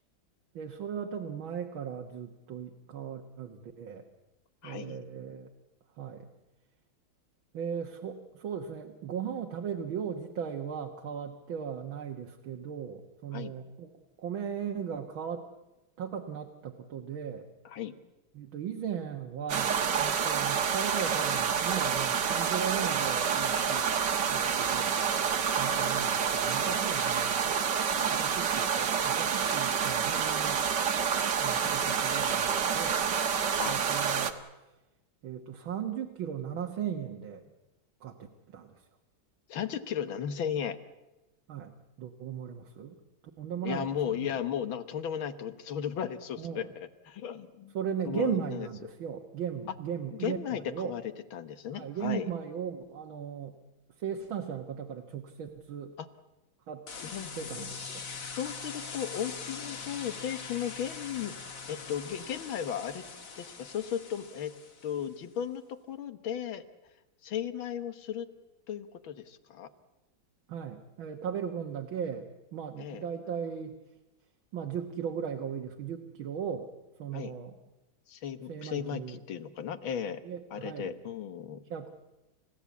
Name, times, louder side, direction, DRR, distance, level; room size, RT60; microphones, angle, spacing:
voice 1, 0.5-4.1 4.6-5.5 6.0-6.3 7.5-13.9 14.2-15.4 16.0-17.5 18.3-23.9 24.3-24.9 25.6-27.6 28.1-30.7 31.4-33.1 33.7-34.3 35.2-37.4 38.0-38.2 38.5-38.8 41.5-43.0 43.4-44.4 46.4-46.7 47.7-51.0 51.7-53.6 54.0-55.9 56.7-56.9 57.3-58.1 70.5-73.7 74.5-76.7 77.0-77.5 78.5-79.2 80.2-80.9 81.7-81.9, right 8 dB, 75° right, 3 dB, 2.1 m, -37 dB
voice 2, 4.6-5.0 13.3-13.5 17.7-17.9 27.8-28.1 33.6-34.0 39.5-40.8 43.6-47.7 48.1-48.7 50.2-52.3 56.0-56.1 57.0-57.6 58.3-61.3 61.7-63.1 63.4-64.5 64.8-66.6 67.2-68.3 68.7-69.7 72.8-73.1 77.1-77.3 78.1-80.2 80.5-81.6, left 9 dB, 75° left, 11 dB, 2.0 m, -36 dB
sound 1, 19.5-34.3, right 7 dB, 60° right, 1.8 m, -28 dB
sound 2, 56.9-65.1, left 5 dB, 45° left, 1.9 m, -42 dB
29.0 x 15.5 x 8.4 m, 1.0 s
omnidirectional pair, 2.2 m